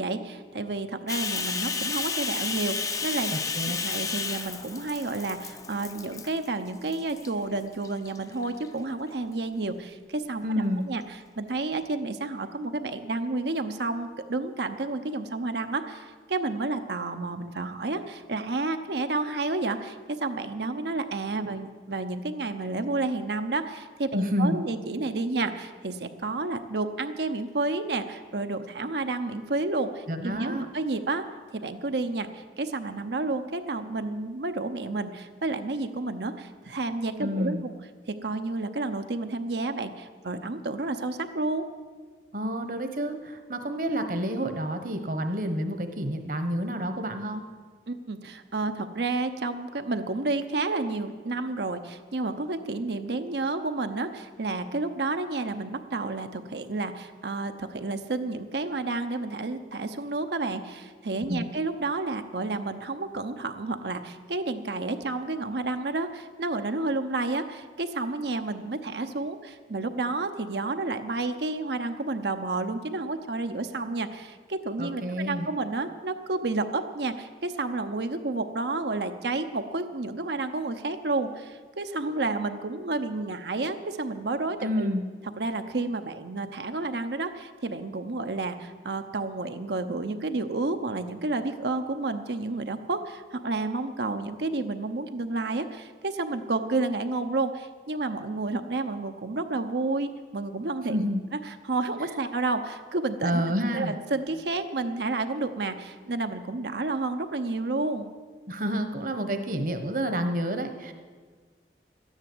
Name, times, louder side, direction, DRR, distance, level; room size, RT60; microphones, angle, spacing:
voice 1, 0.0-3.3 3.8-11.0 11.4-31.2 31.5-37.7 38.2-41.6 47.9-84.9 85.4-101.1 101.5-103.4 103.7-108.1, right 3 dB, 75° right, 7 dB, 0.8 m, -30 dB
Bathtub (filling or washing), 1.1-6.5 6.9-7.3 7.8-8.7, left 5 dB, 20° left, 0.5 m, -32 dB
voice 2, 3.3-3.8 10.4-10.9 24.1-24.6 30.1-30.7 37.2-37.6 42.3-47.4 61.3-61.4 74.8-75.5 84.6-85.0 100.9-101.2 103.2-103.9 108.5-110.9, equal, 50° right, 8 dB, 1.1 m, -29 dB
13.5 x 10.5 x 7.8 m, 1.5 s
head